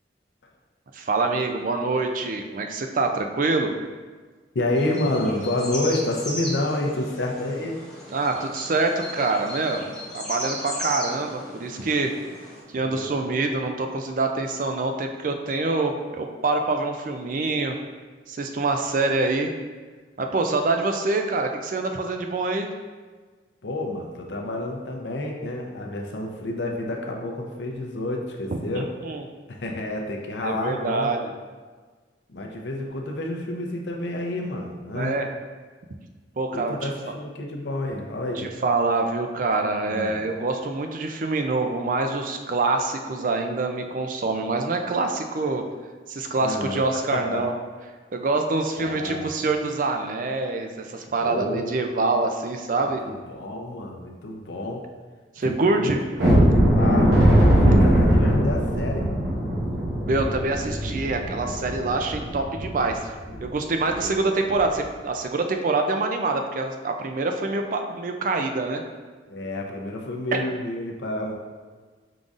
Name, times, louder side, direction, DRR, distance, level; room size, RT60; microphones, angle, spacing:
voice 1, 0.9-3.7 8.1-9.8 10.1-12.1 12.7-17.8 18.3-19.5 20.2-22.7 28.7-29.2 30.4-31.3 34.9-35.3 36.4-36.8 38.6-45.6 46.1-47.5 48.1-53.0 55.4-56.0 60.0-63.1 63.4-68.8 70.3-70.4, right 3 dB, 45° right, 4 dB, 0.4 m, -25 dB
voice 2, 4.5-7.8 12.8-13.3 23.6-28.9 29.5-31.1 32.3-35.1 36.5-38.5 39.9-40.2 46.4-47.4 48.8-49.3 51.2-52.0 53.0-54.8 55.4-56.0 56.7-57.2 57.6-59.0 64.0-64.2 69.3-71.3, left 1 dB, 75° left, 1 dB, 0.6 m, -29 dB
sound 1, 4.8-12.6, left 1 dB, 5° left, 0.9 m, -36 dB
sound 2, 56.2-62.9 63.3-63.4 63.9-64.0 64.5-64.7, equal, 70° right, 1.0 m, -20 dB
5.1 x 3.8 x 2.4 m, 1.4 s
head